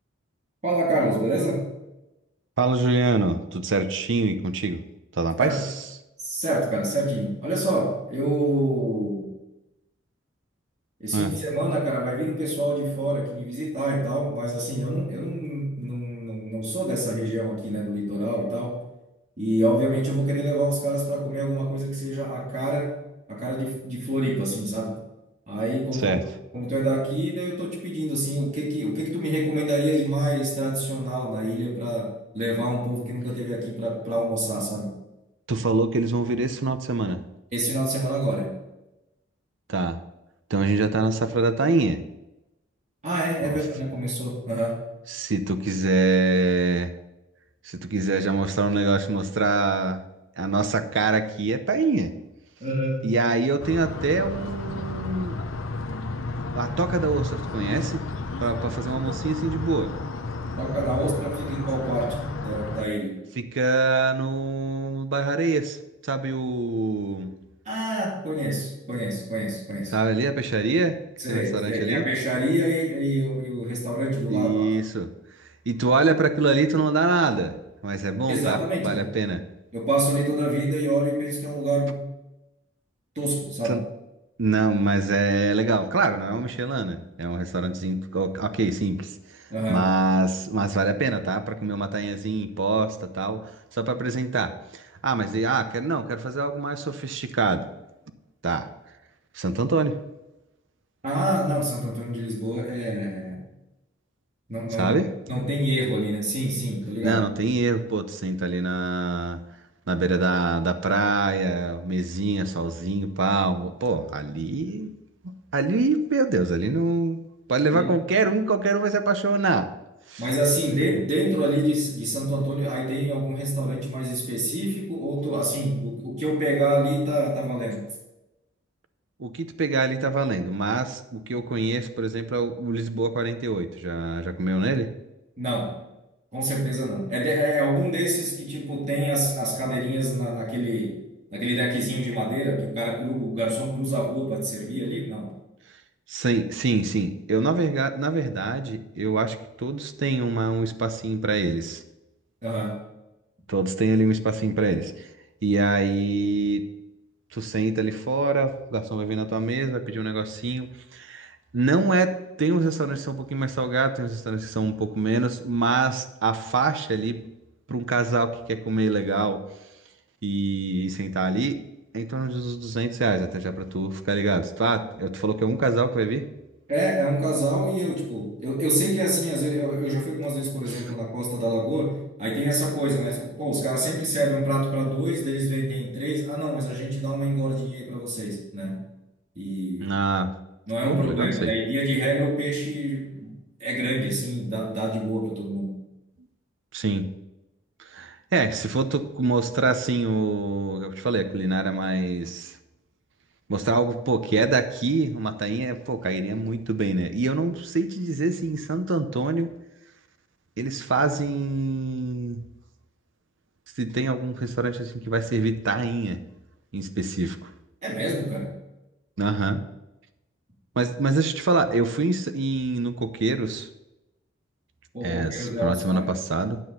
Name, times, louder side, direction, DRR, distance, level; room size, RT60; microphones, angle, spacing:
voice 1, 0.6-1.7 5.4-5.6 6.2-9.3 11.0-18.8 19.4-23.0 23.3-25.0 25.5-26.2 26.5-34.9 37.5-38.5 43.0-44.8 52.6-53.1 54.7-54.8 60.6-63.2 67.7-69.9 71.2-74.7 78.3-79.0 79.7-82.0 83.2-83.8 89.5-89.8 101.0-103.4 104.5-105.0 105.3-107.2 117.7-117.9 120.2-127.8 135.4-135.8 136.3-141.0 141.3-145.3 152.4-152.8 176.7-188.8 189.4-189.9 190.7-195.8 217.8-218.5 224.9-226.1, right 1 dB, 40° right, -2 dB, 2.7 m, -26 dB
voice 2, 2.6-4.8 5.1-5.8 11.1-11.3 25.9-26.2 35.5-37.2 39.7-40.0 40.5-42.0 43.4-43.6 45.1-46.9 47.6-50.0 50.4-52.1 53.0-55.4 56.5-58.0 58.4-59.9 63.4-65.8 66.0-67.3 69.9-71.0 71.3-72.1 74.3-75.1 75.7-77.5 77.8-79.4 83.6-83.8 84.4-89.1 89.7-97.7 98.4-98.7 99.3-100.0 104.8-105.1 107.0-109.4 109.9-114.9 115.2-117.2 117.5-119.7 120.1-120.2 129.2-134.9 146.1-151.8 153.5-155.1 155.4-156.6 157.3-167.2 167.7-169.4 170.2-171.6 171.9-176.3 180.7-180.8 189.8-190.3 190.9-191.5 196.7-197.1 197.9-202.5 203.5-209.5 210.6-212.4 213.8-216.2 216.7-217.5 219.2-219.6 220.8-223.7 225.0-226.6, right 3 dB, 65° right, 10 dB, 0.7 m, -25 dB
sound 1, 53.6-62.8, left 3 dB, 85° left, 0.7 m, -32 dB
9.1 x 6.2 x 5.6 m, 0.94 s
head